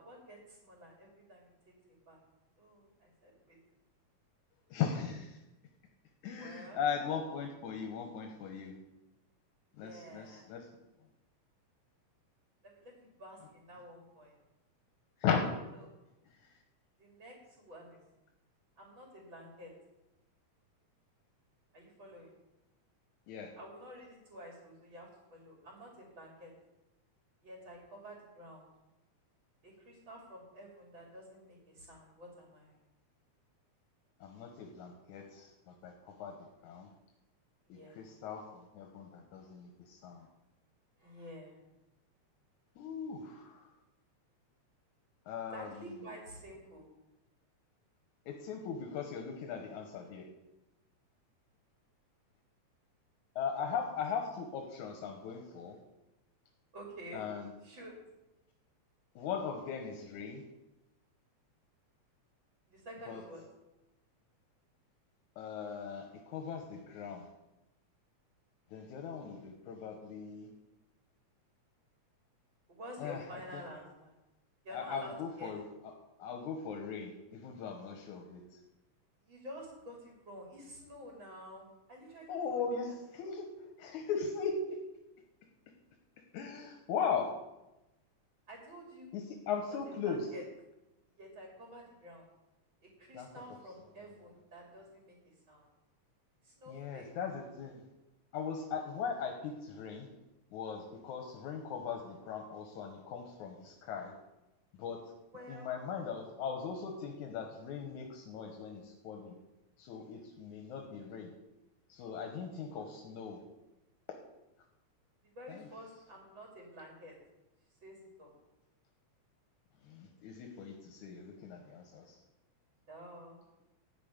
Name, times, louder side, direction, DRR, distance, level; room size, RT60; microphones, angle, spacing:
voice 1, 0.0-1.5 2.1-2.2 2.6-3.6 6.3-6.8 9.7-10.5 12.6-14.4 17.0-18.0 18.8-19.7 21.7-22.3 23.6-26.5 27.4-28.7 29.6-32.8 37.7-38.0 41.0-41.6 45.5-46.8 56.7-57.2 57.6-58.0 62.7-63.4 72.7-74.1 74.6-75.5 79.2-82.6 88.5-89.1 89.8-90.4 91.2-92.3 92.8-95.7 96.4-97.1 105.3-105.7 112.7-112.8 115.3-117.1 117.8-118.3 122.9-123.4, equal, 40° right, -1 dB, 3.2 m, -50 dB
voice 2, 4.7-5.4 6.2-8.7 9.8-10.7 15.2-15.5 16.4-16.6 23.3-23.5 34.2-36.3 36.6-36.9 37.7-40.3 42.8-43.7 45.3-45.7 48.3-50.3 53.4-55.8 57.1-57.5 59.2-60.4 63.1-63.2 65.4-67.3 68.7-70.5 73.0-73.2 73.5-73.6 74.7-75.7 76.2-78.6 82.3-83.5 83.8-84.8 86.3-87.3 89.1-90.3 93.1-93.3 96.7-97.8 98.3-100.1 100.5-104.1 104.8-105.0 105.5-109.4 109.8-111.3 111.9-113.4 115.5-115.7 119.8-122.2, left 6 dB, 85° left, 3 dB, 2.5 m, -39 dB
13.0 x 5.3 x 8.9 m, 0.98 s
omnidirectional pair, 3.3 m